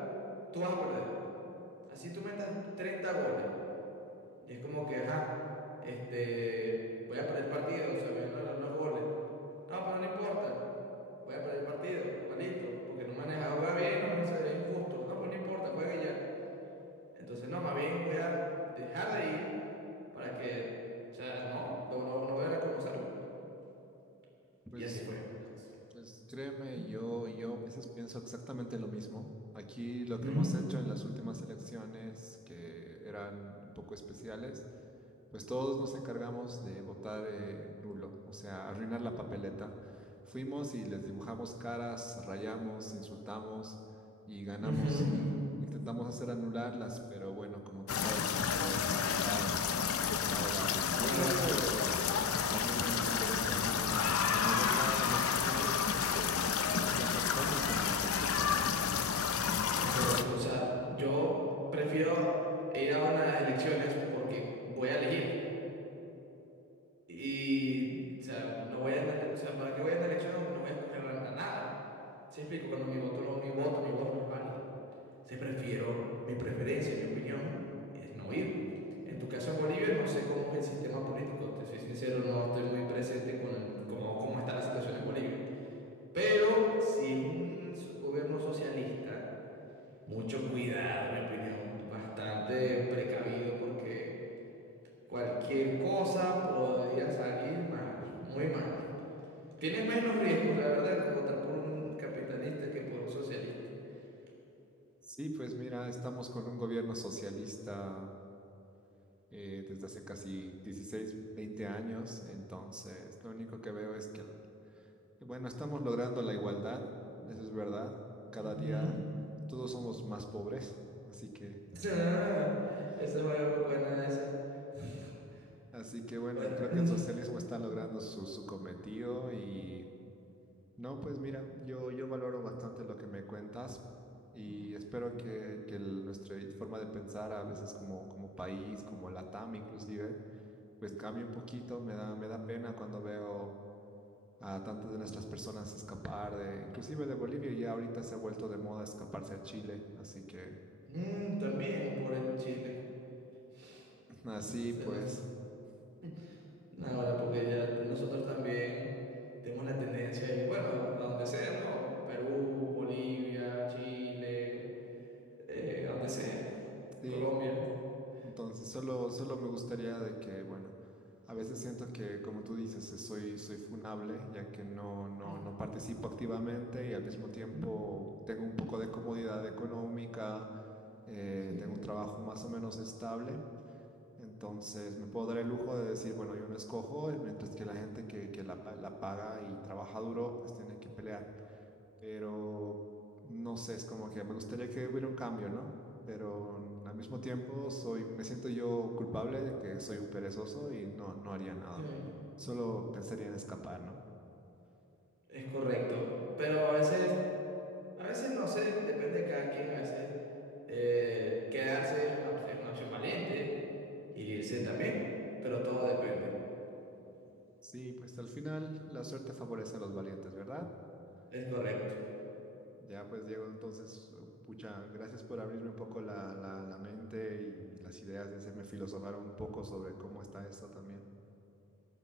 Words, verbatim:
tú vas a perder. Así tú metas treinta goles. Y es como que, ajá, este, voy a perder el partido, sabiendo los goles. No, pero no importa, voy a perder el partido, malito, porque no me han dejado jugar bien, no me sale injusto. No, pero no importa, juegue ya. Entonces, no, más bien voy a dejar de ir para que, o sea, no, no, no, no voy a reconocerlo. Pues, y así fue. Pues créeme, yo, yo a veces pienso exactamente lo mismo. Aquí lo que mm. hemos hecho en las últimas elecciones, que eran un poco especiales, pues todos nos encargamos de votar eh, nulo, o sea, arruinar la papeleta. Fuimos y les dibujamos caras, rayamos, insultamos y ganamos. Intentamos hacer anularlas, pero bueno, como que o sea, yo prefiero ir a unas elecciones porque voy a elegir. Y, o sea, no voy a, o sea, para que voy a una elección no voy a escoger a nada. ¿Sí explico? Cuando mi voto no, mi voto, mi voto no es válido. Sí, prefiero, mi preferencia, mi opinión, es no ir. En tu caso en Bolivia no sé cómo es el sistema político, te soy sincero, no estoy muy presente con el, cómo, cómo está la situación en Bolivia. Pero si es un gobierno socialista, mucho cuidado, mi opinión, bastante precavido porque cualquier cosa podría salir mal, muy mal. Tienes menos riesgo, la verdad, de votar por un capitalista que por un socialista. Sí, pues mira, estamos con un gobierno socialista eh, desde hace casi dieciséis, veinte años, entonces lo único que veo es que, bueno, estamos logrando la igualdad, eso es verdad, cada día todos somos más pobres, así que... Ah, esa es muy buena esa. Así que bueno, creo que el socialismo está logrando su, su cometido y... No, pues mira, yo, yo valoro bastante lo que me cuentas y espero que, que el, nuestra forma de pensar a veces como, como país, como LATAM inclusive, pues cambie un poquito. Me da, me da pena cuando veo a tantas de nuestras personas escapar, de, inclusive de Bolivia, y ya ahorita se ha vuelto de moda escaparse a Chile, así que... Mm, también por el Chile. Así pues... Ahora, porque ya nosotros también tenemos la tendencia, y bueno, a donde sea, ¿no? Perú, Bolivia, Chile, eh, donde sea, sí. Colombia. Entonces, solo, solo me gustaría de que, bueno, a veces siento que, como tú dices, soy, soy funable, ya que no, no, no participo activamente y al mismo tiempo tengo un poco de comodidad económica, eh, tengo un trabajo más o menos estable. Entonces me puedo dar el lujo de decir, bueno, yo no escojo, mientras que la gente que, que la, la paga y trabaja duro, pues tiene que pelear. Pero no sé, es como que me gustaría que hubiera un cambio, ¿no? Pero al mismo tiempo soy, me siento yo culpable de que soy un perezoso y no, no haría nada. Sí. Solo pensaría en escapar, ¿no? Es correcto, pero a veces, a veces no sé, depende de cada quien, a veces eh, quedarse es una opción valiente. Y irse también, pero todo depende. Sí, pues al final la suerte favorece a los valientes, ¿verdad? Es correcto. Ya pues Diego, entonces, pucha, gracias por abrirme un poco la, la, la mente y las ideas de hacerme filosofar un poco sobre cómo está esto también.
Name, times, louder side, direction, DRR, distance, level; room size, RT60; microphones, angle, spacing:
voice 1, 0.5-1.1 1.9-3.5 4.4-5.3 5.8-6.8 7.1-9.0 9.7-10.6 11.2-16.2 17.2-18.4 18.7-19.5 20.1-20.7 21.1-23.1 24.8-25.2 30.2-30.5 44.6-45.1 51.0-51.4 59.8-61.4 61.7-62.3 62.7-65.3 67.1-71.6 72.3-74.6 75.3-76.0 76.2-77.6 77.9-78.5 79.0-85.4 86.1-89.2 90.1-94.1 95.1-98.8 99.6-103.5 118.4-118.9 121.7-124.3 124.7-125.1 126.3-126.9 134.4-134.6 150.9-152.7 153.6-153.8 154.7-155.0 156.0-156.3 156.7-158.9 159.4-164.6 165.5-166.4 167.1-167.7 175.2-175.5 177.5-177.7 181.5-181.6 201.8-202.1 205.3-207.2 208.0-210.1 210.7-213.5 214.1-215.0 215.4-216.3 221.3-221.8, equal, 50° right, -1 dB, 3.1 m, -35 dB
voice 2, 24.7-25.0 25.9-34.6 35.3-43.8 44.3-45.0 45.6-49.9 50.3-58.8 105.0-108.1 109.3-114.4 114.7-114.8 115.2-116.9 117.2-117.9 118.3-119.0 119.5-121.6 125.7-129.9 130.8-133.8 134.3-140.2 140.8-143.5 144.4-150.6 154.1-155.2 167.0-167.4 168.2-170.7 171.3-180.6 181.1-183.4 184.2-191.6 192.0-192.8 193.2-195.7 196.1-201.9 202.4-204.0 217.6-220.7 222.8-231.0, right 1 dB, 5° right, 2 dB, 1.1 m, -41 dB
sound 1, 47.9-60.2, left 6 dB, 80° left, 0.7 m, -31 dB
15.5 x 9.0 x 7.2 m, 3.0 s
head